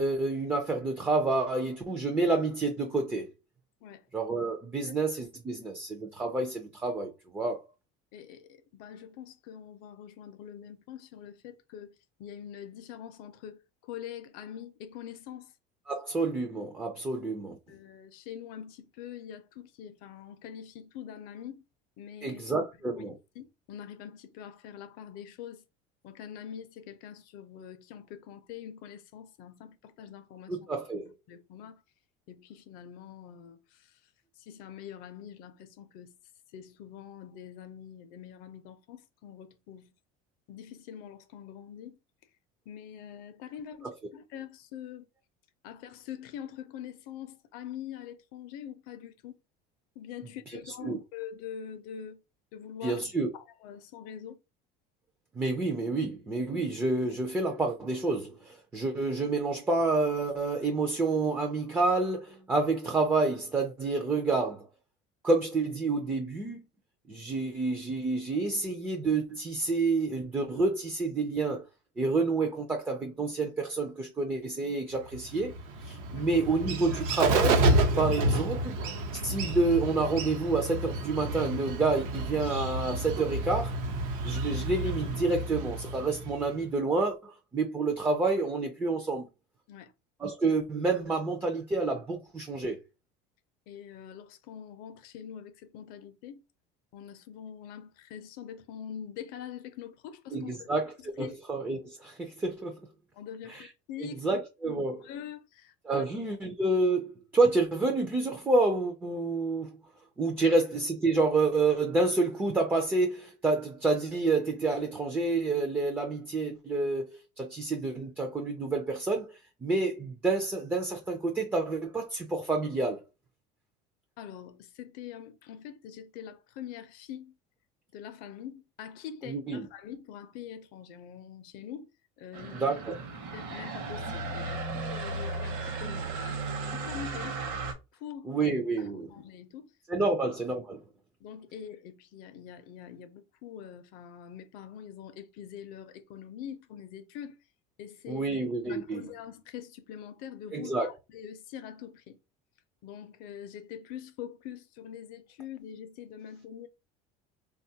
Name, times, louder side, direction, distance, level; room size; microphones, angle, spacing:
voice 1, 0.0-3.3 4.1-7.6 15.9-17.6 22.2-23.2 30.5-31.1 50.5-51.0 52.8-53.3 55.4-64.7 65.2-66.6 67.1-71.7 72.0-75.5 75.8-77.6 78.0-78.8 79.2-83.8 84.2-89.3 90.2-92.8 100.3-102.8 103.5-103.7 104.0-105.0 105.8-109.8 110.2-123.0 129.3-129.7 132.6-132.9 138.2-139.1 139.9-140.8 148.1-149.1 150.5-150.9, right 3 dB, 10° right, 0.3 m, -29 dB
voice 2, 8.1-15.5 17.7-21.6 22.0-22.6 23.4-25.6 26.0-30.6 31.0-31.8 32.3-34.1 34.4-36.2 36.5-39.9 40.5-42.0 42.7-45.1 45.6-49.4 50.0-52.2 52.5-53.0 53.3-54.4 76.1-76.3 89.7-89.9 93.7-96.4 96.9-100.7 101.0-101.4 103.1-106.4 124.2-127.3 127.9-131.9 132.2-132.7 133.3-137.4 137.9-138.5 138.8-140.1 141.2-147.4 147.8-148.3 148.7-152.2 152.8-156.7, left 9 dB, 55° left, 0.5 m, -44 dB
Bird, 75.1-86.6, right 2 dB, 90° right, 0.8 m, -30 dB
sound 1, 132.3-137.7, right 3 dB, 55° right, 0.8 m, -35 dB
3.7 x 2.3 x 2.7 m
cardioid pair, 170°, 18 cm